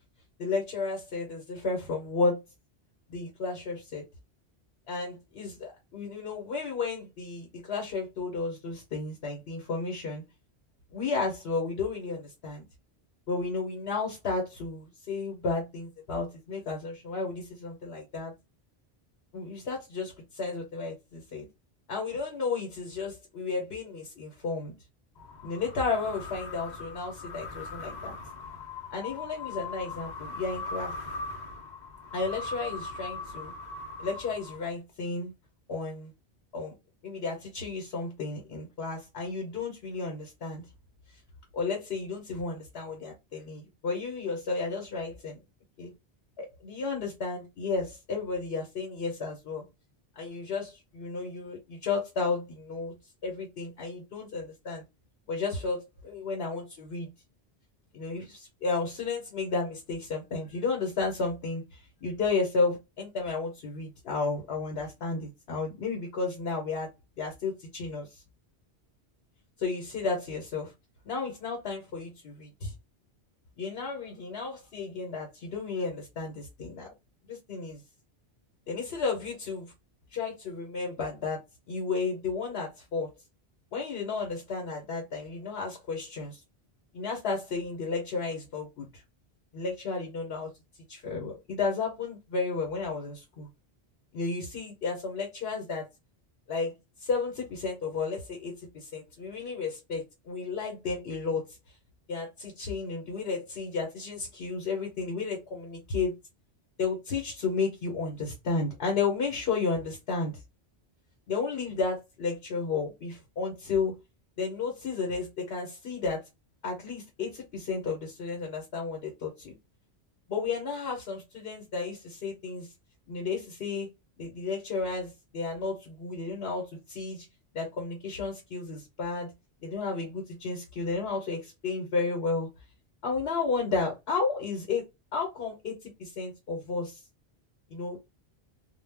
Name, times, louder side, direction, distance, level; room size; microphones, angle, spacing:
voice 1, 0.4-2.4 3.1-4.0 4.9-10.2 10.9-12.7 13.3-18.3 19.3-21.5 21.9-24.7 25.4-28.1 28.9-30.9 32.1-33.5 34.0-35.3 35.7-36.1 36.5-36.7 37.0-40.6 41.5-45.4 45.8-45.9 46.4-49.6 50.2-52.9 53.2-54.8 55.3-57.1 57.9-66.9 67.2-68.2 69.6-70.7 71.0-72.7 73.6-76.9 77.3-77.8 78.7-79.7 80.1-81.4 81.7-83.1 83.7-86.4 86.9-89.0 89.5-90.5 90.9-93.5 94.1-95.9 96.5-96.7 97.0-101.6 102.1-106.1 106.8-110.3 111.3-113.9 114.4-116.2 116.6-119.5 120.3-122.7 123.1-123.9 124.2-127.3 127.5-129.3 129.6-132.5 133.0-134.8 135.1-137.0 137.7-138.0, left 4 dB, 70° left, 1.0 m, -33 dB
sound 1, 25.2-34.9, left 3 dB, 50° left, 0.6 m, -40 dB
2.2 x 2.0 x 3.3 m
omnidirectional pair, 1.1 m